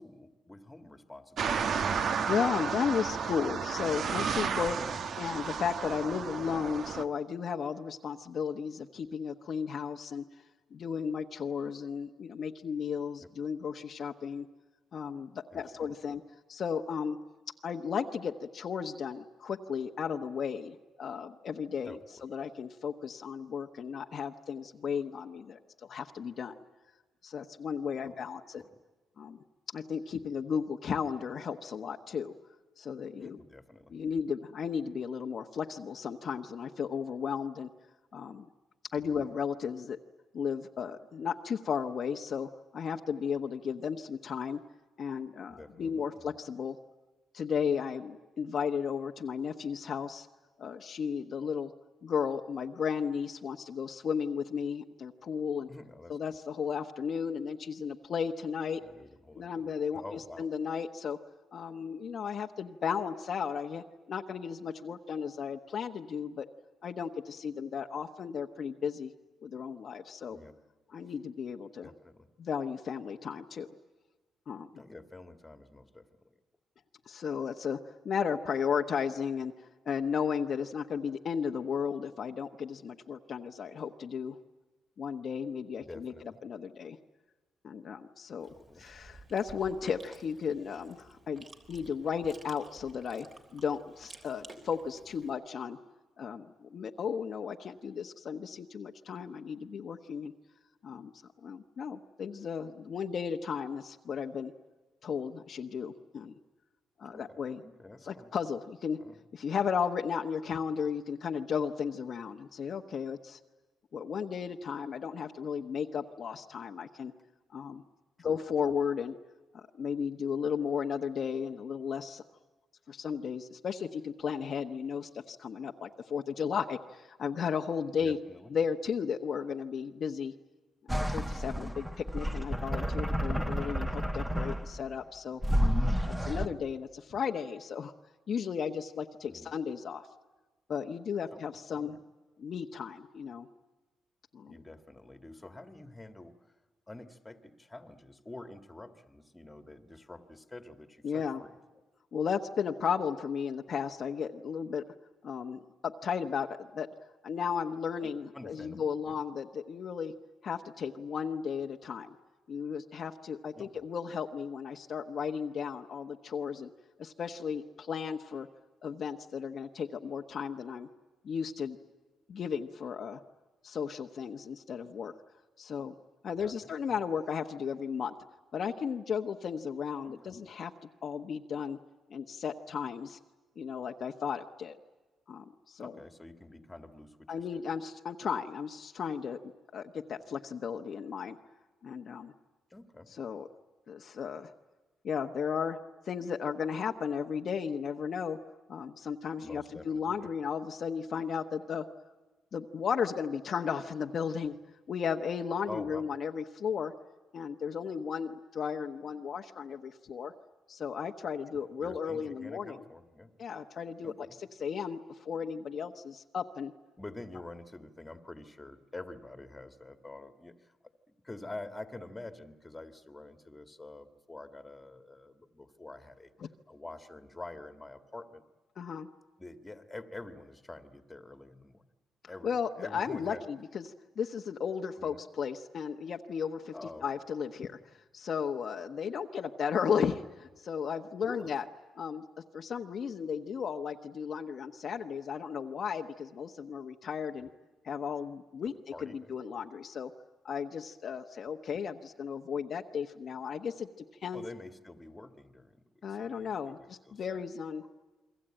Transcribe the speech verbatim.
with home responsibility? Well, I'm done with school, so country work and the fact that I live alone, so I do have all the responsibilities of keeping a clean house and doing my chores and, you know, making meals, Yep. doing grocery shopping, um, th- that sort of Absolutely. thing. So um, I'd like to get the chores done quickly out of the way uh, every day Of so course. that I can focus on work and not have things weighing on me that still have to be done. So that's one way I Of balance it. course. Um, I think keeping a Google Calendar helps a lot too, so that you Definitely. you need to. I need to be a little more flexible sometimes when I feel overwhelmed, and um, I do have relatives that live uh, not too far away, so I have to be able to give them some time and uh, be Definitely. more flexible. Today, I'm invited over to my nephew's house. Uh, she, the little girl, my grandniece, wants to go swimming with me at their pool, and No, so that's that's the whole afternoon. And then she's in a play tonight. that is a whole Then I'm there. They want me Oh, to spend wow. the night. So, um, you know, I have to balance out. I'm not going to get as much work done as I had planned to do, but I don't get to see them that often. They're pretty busy with their own lives. So Yep. I need to be able to Definitely. value family time too. Um, No, yeah, family time is most definitely important. so it's a matter of prioritizing and, and knowing that it's not going to be the end of the world if I don't get as much work done as I'd hoped to do one day. Maybe I can make it up Definitely. another day. And um, Of so course. that's one tip. You can, um, I need to write it out so that I don't uh, focus too much on, um, mi- oh no, I can't do this because I'm missing too much time. I need to be working. And um, so, well, no, things uh, one day at a time. That's what I've been told I should do. And uh, that Okay. way, Okay. That it's like a sounds puzzle. You can, uh, if you have it all written out in your calendar, you can kind of juggle things around and say, okay, it's what one day at a time. I don't have to really make up lost time. I can um, go true. forward and uh, maybe do a little more another day and a little less for some days, especially if you can plan ahead and you know stuff's coming up, like the fourth of July. I've got a whole day Definitely. there too that we're going to be busy. Uh, The church is having a big picnic, and I volunteer to go early and help decorate and set up. So that's another day, and it's a Friday. So usually I just like to take Mm. Sundays off, but you do have to have Okay. Okay. some me time, you know. You Um, definitely do. So, how do you handle unexpected challenges or interruptions, you know, that disrupt the schedule that you've set yeah. for yourself? Well, that's been a problem for me in the past. I get a little bit um, uptight about it. That now I'm learning as you go Understandable. Yep. along that, that you really have to take one day at a time. You just have to. I think it Okay. will help me when I start writing down all the chores and especially plan for events that are going to take up more time than I'm used to giving for uh, social things instead of work. So uh, there's a Got you. certain amount of work I have to do every month, but I can juggle things around. It doesn't have to all be done in set times, you know, like I thought it did. Um, so Okay. So you can be kind of loose with I your need, I'm, schedule. s- I'm trying, I'm just trying to uh, get that flexibility in mind. And um, Okay. so this, uh, yeah, there are things that are going to happen every day. You never know. Um, sometimes you have Most to do definitely. Yep. laundry, and all of a sudden you find out that the the water's going to be turned off in the building. We have a laundry Oh, room wow. on every floor, and there's only one dryer and one washer on every floor. So I try to do it True. There real are early things in you the can't account morning. for. Yep. Yeah, I try to do it like Okay. six a m before anybody else is up. And But then you run into the thing. I'm pretty sure everybody has that thought of, yeah, because I, I can imagine because I used to run into this uh, before I got a uh, b- before I had a, a washer and dryer in my apartment. uh-huh. That yeah, ev- everyone is trying to get there early in the morning. Everyone, Well, th- I'm everyone has. lucky because this is an older folks' Mhm. place, and you have to be over Oh, okay. fifty-five to live here. So uh, they don't get up that early. So I've learned Really? that. Um, uh, for some reason, they do all like to do laundry on Saturdays. I don't know why, because most of them are retired and have all With the week they could party be day. doing laundry. So I just uh, say, okay, I'm just going to avoid that day from now on. I guess it Well, they depends. may still be working during the week, I so don't they they know. may Just still set. varies on.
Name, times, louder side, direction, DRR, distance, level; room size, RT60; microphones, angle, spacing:
voice 1, 0.0-1.9 4.7-5.2 13.2-13.3 15.5-15.9 21.8-22.2 28.0-28.2 28.5-28.8 33.2-33.9 39.0-39.3 45.5-46.4 55.7-56.2 58.8-60.5 70.3-70.5 71.8-72.3 74.8-76.4 85.8-86.4 88.4-88.8 107.0-108.3 109.0-109.2 118.2-118.7 128.0-128.5 139.3-139.5 141.3-141.4 141.7-142.0 144.5-146.5 146.9-151.6 158.0-159.2 163.5-163.8 176.4-177.0 180.0-180.4 185.8-187.8 192.7-193.1 199.4-200.3 205.7-206.0 211.5-213.3 214.0-214.4 217.0-220.7 221.1-226.3 226.7-228.4 229.4-231.8 232.3-233.5 235.0-235.2 236.7-237.1 241.2-241.5 247.3-247.5 248.9-249.4 254.3-257.5, left 2 dB, 15° left, 8 dB, 1.8 m, -48 dB
sound 1, 1.4-7.0, right 6 dB, 55° right, 1.2 m, -32 dB
voice 2, 1.9-4.8 5.2-10.2 10.7-14.5 14.9-16.2 16.5-17.2 17.6-26.5 27.2-28.6 29.2-29.4 29.7-32.3 32.8-33.4 33.9-37.7 38.1-38.4 38.9-40.0 40.3-44.6 45.0-46.8 47.3-50.3 50.6-51.7 52.0-55.7 56.1-58.8 59.4-61.2 61.5-66.5 66.8-69.1 69.4-70.4 70.9-71.9 72.4-73.7 74.5-74.7 77.1-84.4 85.0-86.1 86.4-87.0 87.6-93.3 93.5-95.8 96.2-100.3 100.8-101.1 101.4-104.5 105.0-106.3 107.0-107.6 108.0-109.0 109.3-113.4 113.9-117.1 117.5-117.8 118.2-119.1 119.5-122.2 122.9-128.2 128.5-130.3 130.8-135.4 136.0-137.9 138.3-140.1 140.7-142.0 142.4-143.5 144.3-144.5 151.0-151.4 152.1-154.8 155.2-155.6 156.0-156.9 157.2-160.1 160.4-162.2 162.5-166.7 167.0-168.5 168.8-170.9 171.2-171.8 172.3-173.2 173.6-175.1 175.6-175.9 176.2-178.1 178.5-180.7 181.0-181.8 182.1-183.2 183.6-184.8 185.3-186.0 187.3-189.4 189.7-191.4 191.8-192.3 193.2-193.5 193.9-194.5 195.0-195.8 196.0-198.4 198.7-201.9 202.5-204.6 204.9-206.9 207.3-210.3 210.7-212.8 213.4-214.3 214.6-216.7 226.4-226.5 228.8-229.1 232.4-233.8 234.2-236.7 237.0-237.8 238.1-241.6 242.0-242.2 242.5-247.5 247.8-248.7 249.0-250.1 250.4-253.9 254.2-254.5 256.0-257.8, left 7 dB, 50° left, 4 dB, 1.0 m, -34 dB
Chewing mastication, 88.4-95.3, right 3 dB, 35° right, 3.4 m, -54 dB
sound 2, 130.9-134.9 135.4-136.5, equal, 5° right, 1.1 m, -30 dB
29.0 x 22.5 x 8.9 m, 1.2 s
cardioid pair, 125°, 0 cm